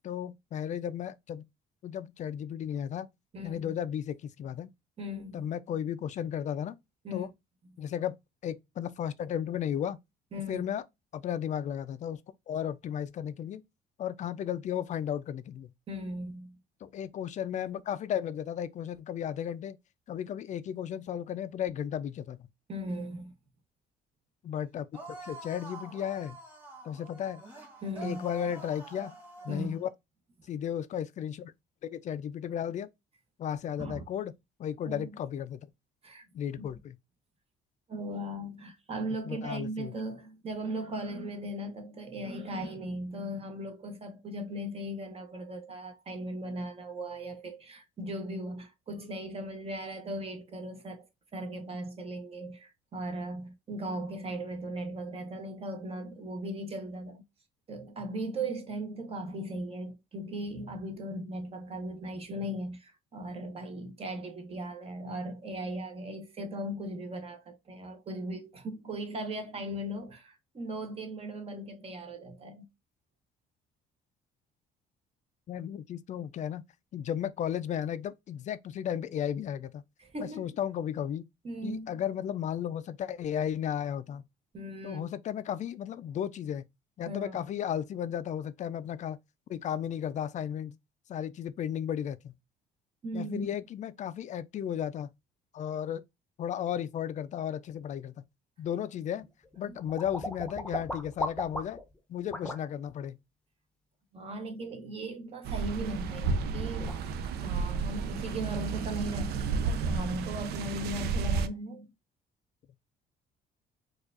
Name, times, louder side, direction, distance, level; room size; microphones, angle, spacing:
voice 1, 0.0-1.4 1.8-3.1 3.4-4.7 5.3-6.8 7.1-7.3 7.8-8.2 8.4-10.0 10.5-10.8 11.1-12.2 12.5-13.6 14.0-15.7 16.8-19.8 20.1-22.5 24.4-26.4 26.8-27.4 28.0-29.1 29.4-29.9 30.5-31.5 31.8-32.9 33.4-34.3 34.6-35.7 36.3-37.0 39.3-39.9 75.5-76.6 76.9-79.8 80.2-81.2 81.6-84.2 84.8-86.6 87.0-89.2 89.5-90.8 91.1-92.3 93.1-95.1 95.5-96.0 96.4-98.1 98.6-99.2 99.6-101.8 102.1-103.2, left 9 dB, 45° left, 0.4 m, -34 dB
voice 2, 3.3-3.7 5.0-5.4 7.0-7.3 10.3-10.6 15.9-16.6 22.7-23.3 27.8-28.3 29.5-29.8 33.8-34.0 34.9-35.2 36.0-36.3 36.6-36.8 37.9-51.1 51.3-57.2 57.7-72.7 80.0-80.6 81.4-82.0 84.5-85.1 87.1-87.4 93.0-93.6 99.7-99.8 104.1-111.9, right 1 dB, 35° right, 0.9 m, -38 dB
sound 1, 24.9-29.8, right 2 dB, 10° right, 1.6 m, -46 dB
sound 2, 99.2-101.9 102.3-102.6 106.1-106.2 106.5-107.0, left 1 dB, 5° left, 0.8 m, -37 dB
sound 3, 105.4-111.5, right 5 dB, 70° right, 0.5 m, -32 dB
4.5 x 2.4 x 2.3 m
cardioid pair, 110°, 17 cm